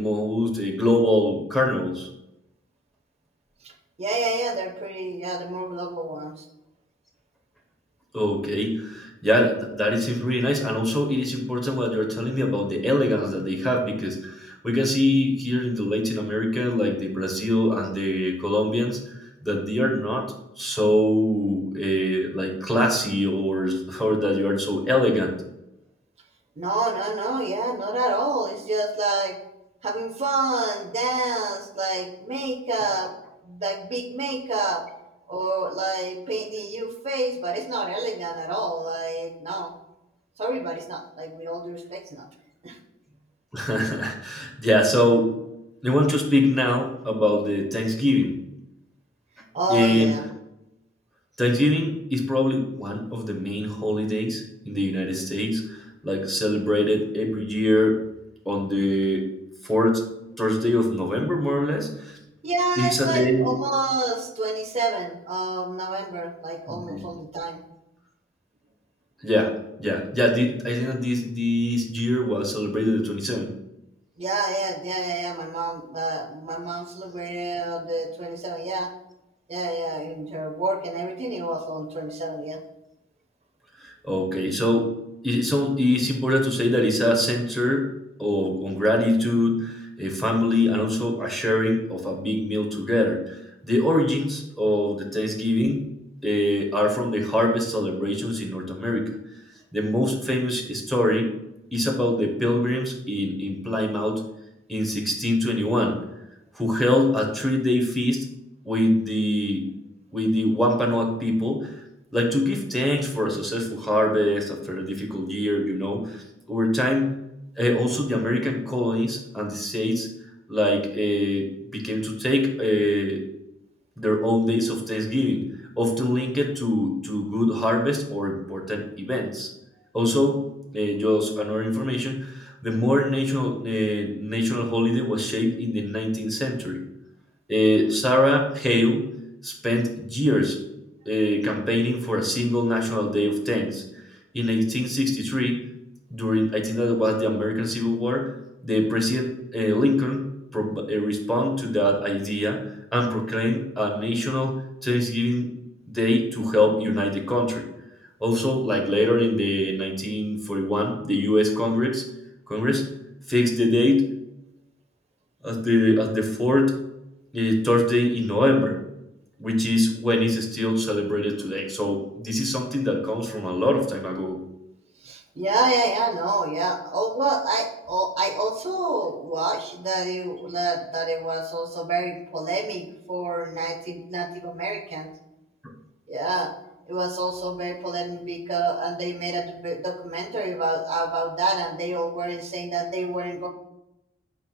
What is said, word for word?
most uh, global carnivals. Yeah, yeah, yeah. They're pretty. Yeah, the more global ones. Okay, yeah, th- that is really nice, and also it is important what you're telling me about the elegance that they have because we can see here in the Latin America, like the Brazil and the Colombians, that they are not so uh, like classy or or that you are so elegant. No, no, no. Yeah, not at all. It's just like having fun, dance, like makeup, like big makeup, or like painting your face, but it's not elegant at all. Like no, sorry, but it's not. Like with all due respect, no. Yeah, so I want to speak now about the Thanksgiving. Oh yeah. In Thanksgiving is probably one of the main holidays in the United States, like celebrated every year on the fourth Thursday of November, more or less. It Yeah, is it's a like day. almost twenty-seven of November, like almost all the time. Yeah, yeah, yeah. The, I think that this this year was celebrated the twenty seventh. Yeah, yeah, yeah, yeah, yeah. My mom, uh, my mom celebrated on the twenty-seven. Yeah, yeah, yeah. In her work and everything, it was on twenty-seven. Yeah. Okay, so it's, so it's important to say that it's a center of on gratitude, a family, and also a sharing of a big meal together. The origins of the Thanksgiving uh, are from the harvest celebrations in North America. The most famous story is about the pilgrims in, in Plymouth in sixteen twenty-one, who held a three-day feast with the with the Wampanoag people, like to give thanks for a successful harvest after a difficult year. You know, over time, uh, also the American colonies and the states like uh, became to take uh, their own days of Thanksgiving, often linked to, to good harvest or important events. Also, uh, just another information, the modern national, uh, national holiday was shaped in the nineteenth century. Uh, Sarah Hale spent years uh, campaigning for a single national day of thanks. In eighteen sixty-three, during I think that was the American Civil War, the President uh, Lincoln pro- uh, responded to that idea and proclaimed a national Thanksgiving Day to help unite the country. Also, like later in the nineteen forty-one, the U S. Congress Congress fixed the date as the as the fourth uh, Thursday in November, which is when it's still celebrated today. So this is something that comes from a lot of time ago. Yeah, yeah, yeah. No, yeah. Oh well, I oh, I also watched that it that, that it was also very polemic for Native Native Americans. Yeah, it was also very polemic because and they made a doc- documentary about about that, and they all were saying that they weren't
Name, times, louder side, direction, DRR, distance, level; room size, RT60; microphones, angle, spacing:
voice 1, 0.0-2.1 8.1-19.0 19.4-20.3 20.6-25.3 43.5-45.3 45.8-48.3 49.7-50.1 51.4-58.0 58.4-59.3 59.6-60.0 60.4-62.2 62.8-63.5 66.7-67.0 69.2-69.5 69.8-73.5 83.8-84.9 85.2-87.9 88.2-95.8 96.2-99.1 99.7-101.3 101.7-104.2 104.7-106.0 106.5-108.2 108.6-109.6 110.1-111.7 112.1-117.1 117.6-120.1 120.5-123.2 124.0-125.4 125.8-129.5 129.9-130.4 130.7-136.8 137.5-139.0 139.4-140.6 141.1-143.8 144.3-145.6 146.1-148.3 148.6-150.2 150.5-152.6 152.9-154.5 154.8-155.5 155.9-157.6 158.2-162.0 162.5-162.9 163.3-164.0 165.4-166.7 167.3-168.8 169.4-174.4, left 1 dB, ahead, 0 dB, 0.7 m, -23 dB
voice 2, 4.0-6.5 26.6-29.4 29.8-33.1 33.4-34.9 35.3-39.7 40.4-42.3 42.6-42.8 49.5-50.2 62.4-67.6 74.2-78.9 79.5-82.6 175.0-185.1 186.1-186.5 186.9-193.5, right 2 dB, 35° right, 5 dB, 0.5 m, -27 dB
5.6 x 4.0 x 2.2 m, 0.87 s
head